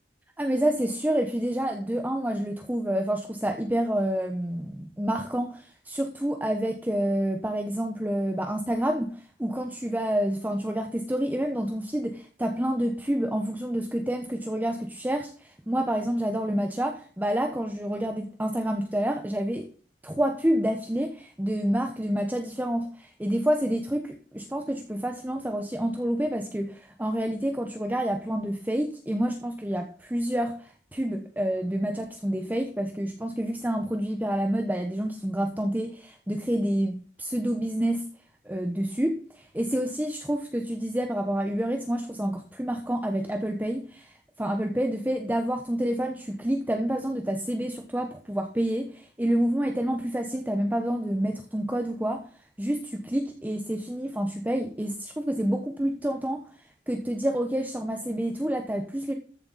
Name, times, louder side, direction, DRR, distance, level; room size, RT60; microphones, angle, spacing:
voice 1, 0.4-19.7 20.0-38.0 38.4-44.1 44.4-52.3 52.6-56.4 56.9-59.1, right 1 dB, 10° right, 4 dB, 0.9 m, -28 dB
13.5 x 7.4 x 4.1 m, 0.42 s
head